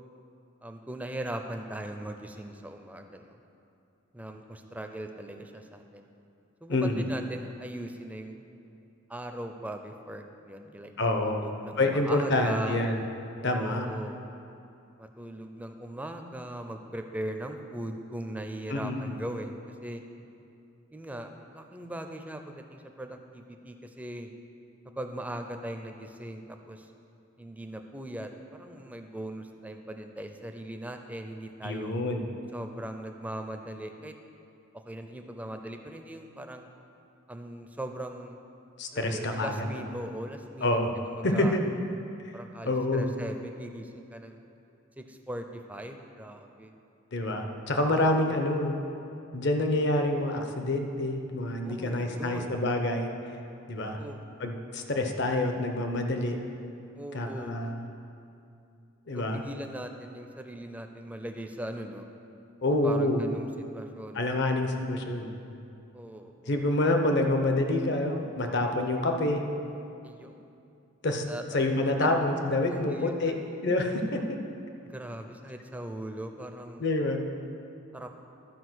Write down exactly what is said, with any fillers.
Um, kung nahihirapan tayong magising sa umaga 'no, na ma-struggle talaga siya sa'tin. Subukan din Mm. natin ayusin na yung araw ba before yun, like matulog Oo, ng ay importante maaga. yan, tama. Oo, matulog ng umaga, mag-prepare ng food kung nahihirapan Mm. gawin. Kasi yun nga, laking bagay siya pagdating sa productivity kasi kapag maaga tayong nagising tapos hindi napuyat, parang may bonus time pa din tayo sa sarili natin. Hindi tayo Yun. sobrang nagmamadali kahit okey lang din yung pagmamadali, pero hindi yung parang, um, sobrang alam mo Stress ka yun, last kaagad. min oo, last minute ka na Oo. mag-aano. Parang aalis ka ng Oo. seven gigising ka ng six forty-five, grabe. 'Di ba? Tsaka maraming ano, diyan nangyayaring mga aksidente, mga hindi Oo, kanais-nais na yun. bagay, 'di ba? Oo. 'Pag stress tayo at nagmamadali, Oo. kaka 'Di So, ba? pigilan natin yung sarili natin malagay sa ano 'no, sa parang Oo. gano'ng sitwasyon. Alanganing sitwasyon. Oo. Isipin mo naman nagmamadali ka, matapon yung kape. Ayun. Tas sa'yo pa Tatabi natapon, sa damit mo, puti, 'di ba? Grabe sakit sa ulo, parang 'Di ba? harap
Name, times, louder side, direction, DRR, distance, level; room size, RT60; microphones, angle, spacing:
voice 1, 0.6-3.4 4.1-6.1 6.6-8.4 8.6-8.8 9.1-12.8 13.5-14.2 15.0-20.0 20.9-24.3 25.0-26.9 27.4-28.3 28.6-31.9 32.5-34.1 34.8-36.7 37.3-38.4 38.9-41.6 42.3-44.4 45.0-46.7 47.8-48.3 51.6-52.6 53.9-54.2 56.9-57.6 59.1-62.1 62.8-64.3 65.9-66.6 70.0-70.6 71.2-71.4 72.0-72.1 72.7-73.6 74.8-76.8 77.9-78.1, right 1 dB, 5° right, 5 dB, 0.5 m, -39 dB
voice 2, 11.0-11.4 11.8-13.0 13.4-13.9 18.7-19.0 31.6-32.2 38.8-39.7 40.6-40.9 41.2-41.6 42.6-43.1 47.1-48.8 49.3-53.1 53.7-54.0 54.4-56.4 57.1-57.9 59.1-59.4 62.6-63.2 64.1-65.3 66.5-69.4 71.0-71.2 71.5-73.3 73.6-74.4 76.8-77.2, left 1 dB, 55° left, 4 dB, 0.8 m, -27 dB
12.0 x 4.9 x 6.2 m, 2.6 s
head